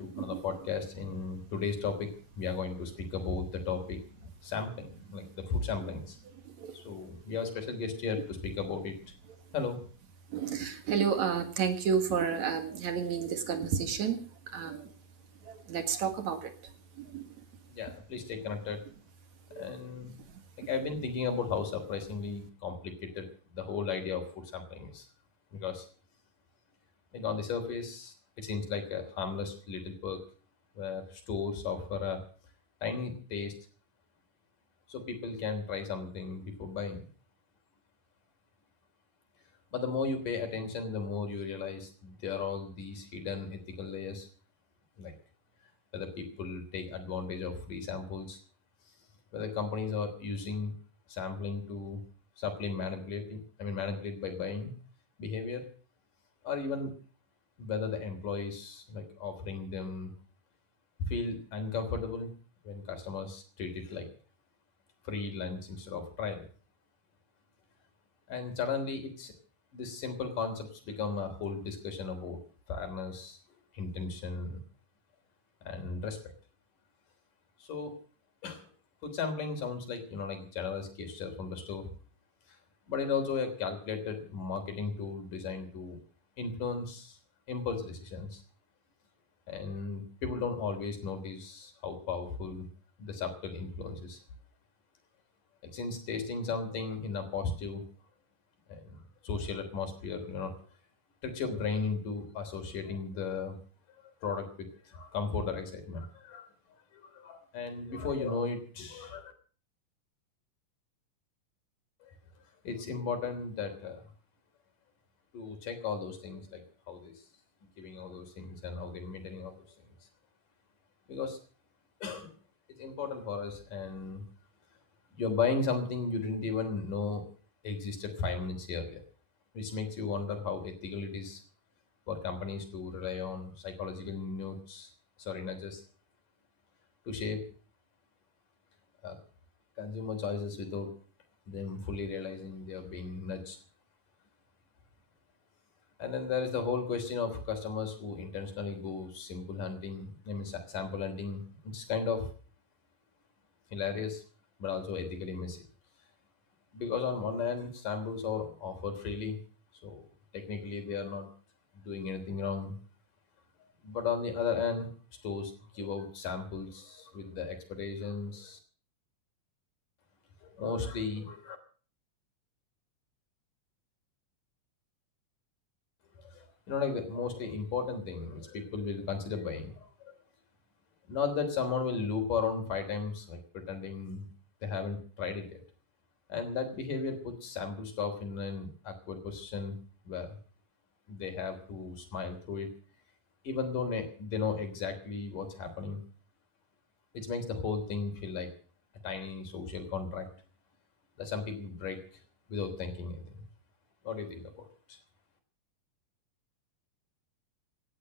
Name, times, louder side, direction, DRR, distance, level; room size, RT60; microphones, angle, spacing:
voice 1, 0.0-4.0 4.4-6.2 6.7-8.9 9.5-9.8 17.7-18.8 19.6-20.1 20.6-23.3 23.5-24.3 24.5-25.1 25.5-25.9 27.1-30.2 30.7-32.2 32.8-33.5 34.9-37.1 39.7-44.3 45.0-45.1 45.9-48.4 49.3-50.7 51.1-52.0 52.4-54.7 55.2-55.7 56.4-56.9 57.6-60.1 61.0-62.3 62.6-64.1 65.0-66.5 68.3-69.3 69.7-72.4 72.7-73.4 73.7-74.6 75.6-76.3 77.6-78.0 78.4-78.7 79.0-81.9 82.5-82.6 82.9-86.0 86.4-87.2 87.5-88.4 89.5-92.7 93.0-94.2 95.6-97.8 98.7-100.6 101.2-103.6 104.2-106.5 106.9-109.3 112.0-112.1 112.6-114.0 115.3-117.1 117.8-119.6 121.1-121.4 122.0-122.3 122.8-124.2 125.1-127.2 127.6-129.0 129.5-131.4 132.1-134.9 135.2-135.8 137.1-137.4 139.0-139.2 139.8-140.9 141.5-143.6 146.0-152.3 153.7-154.2 154.6-155.6 156.7-159.4 159.8-160.0 160.3-161.3 161.7-162.8 163.8-164.9 165.2-168.6 170.4-171.6 176.2-179.7 180.0-180.1 181.1-184.3 184.6-185.6 186.3-189.8 190.1-190.4 191.1-192.7 193.4-196.0 197.1-198.5 199.0-200.3 201.2-202.0 202.5-203.2 204.0-205.0, left 5 dB, 75° left, 6 dB, 5.0 m, -35 dB
voice 2, 10.3-14.2 14.5-14.9 15.5-16.5 17.0-17.2 19.5-19.6, right 7 dB, 60° right, 8 dB, 2.9 m, -31 dB
18.5 x 12.0 x 6.4 m, 0.41 s
omnidirectional pair, 3.7 m